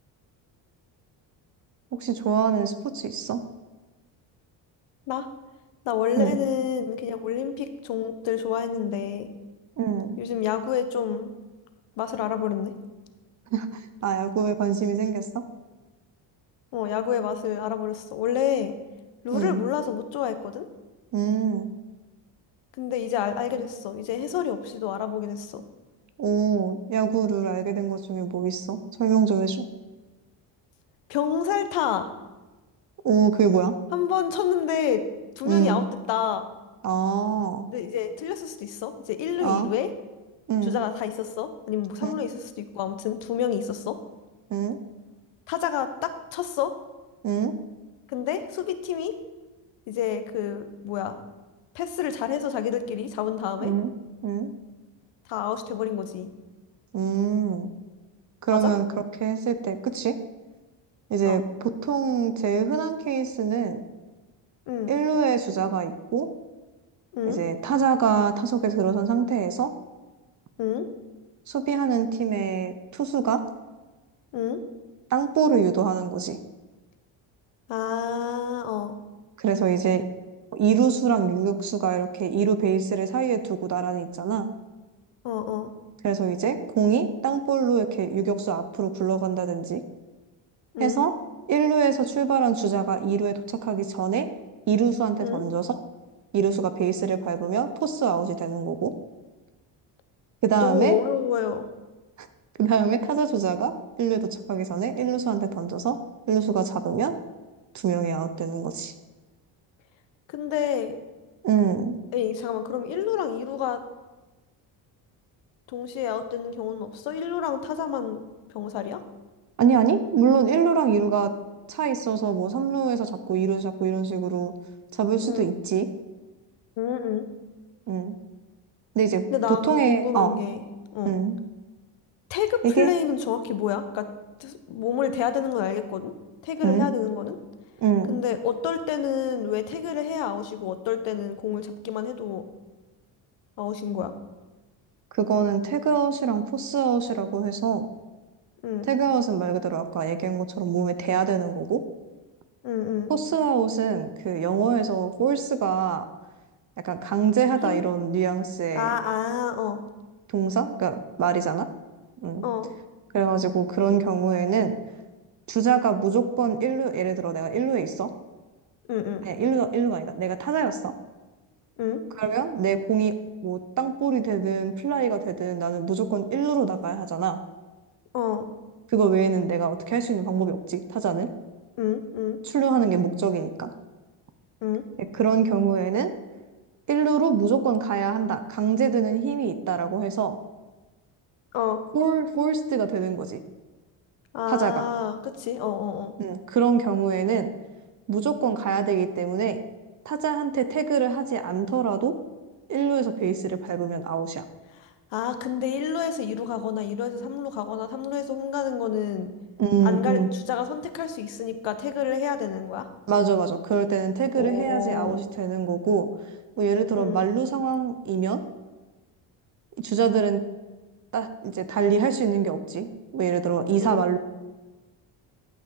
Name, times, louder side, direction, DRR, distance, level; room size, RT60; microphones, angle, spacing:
voice 1, 2.0-3.4 6.2-6.4 9.8-10.2 13.5-15.2 19.3-19.6 21.1-21.7 26.2-29.7 33.0-33.7 35.5-35.8 36.8-37.7 39.4-39.7 40.5-40.8 42.0-42.1 44.5-44.8 47.2-47.5 53.6-53.9 54.2-54.5 56.9-57.7 58.4-58.9 59.2-60.1 61.1-61.4 61.8-63.8 64.9-66.3 67.2-69.7 71.5-73.4 75.1-76.4 79.4-80.0 80.5-84.5 86.0-89.8 90.8-91.1 91.5-94.3 94.7-95.7 96.3-98.9 100.4-101.0 102.2-102.3 102.6-103.7 104.0-106.0 106.3-107.1 107.7-108.9 111.4-112.0 119.6-121.3 121.7-124.5 124.9-125.9 127.9-128.2 129.0-129.2 129.5-130.5 131.1-131.4 132.6-132.9 136.6-136.9 137.8-138.2 145.1-147.9 148.9-151.8 153.1-156.0 156.8-158.9 160.3-161.7 162.2-162.4 163.1-164.7 165.5-168.1 169.2-170.9 172.2-173.1 173.4-177.4 178.9-181.3 182.5-183.7 185.2-186.1 186.9-190.4 191.9-193.4 194.5-194.9 196.2-197.5 198.1-199.6 200.1-202.1 202.7-204.4 209.6-210.3 213.1-216.1 216.6-218.4 219.8-220.4 221.1-224.2, right 7 dB, 40° right, 11 dB, 0.6 m, -24 dB
voice 2, 5.9-9.3 10.2-11.3 12.0-12.7 16.7-18.7 19.2-20.7 22.8-25.6 31.1-32.1 33.9-35.0 35.4-36.5 37.7-39.9 40.7-44.0 45.5-46.7 48.1-49.1 49.9-51.2 51.7-53.7 55.3-56.3 58.5-58.7 61.3-61.4 64.7-64.9 67.1-67.4 70.6-70.9 74.3-74.6 77.7-79.0 85.2-85.7 90.7-91.0 95.2-95.4 100.6-101.6 110.3-111.0 112.1-113.8 115.7-118.2 118.5-119.0 125.2-125.5 126.8-127.3 129.3-130.6 130.9-131.1 132.3-134.0 134.4-136.1 136.4-137.4 138.1-142.4 143.6-144.1 148.6-148.9 152.6-153.1 157.6-157.8 158.7-159.8 162.4-162.7 168.9-169.2 171.8-172.0 178.1-178.5 181.8-182.4 184.6-184.8 191.5-191.8 194.3-196.1 204.8-209.3 209.8-212.9 214.4-215.2 217.0-217.2 223.8-224.0, left 9 dB, 70° left, 10 dB, 0.9 m, -28 dB
11.5 x 5.7 x 3.7 m, 1.2 s
cardioid pair, 105°, 47 cm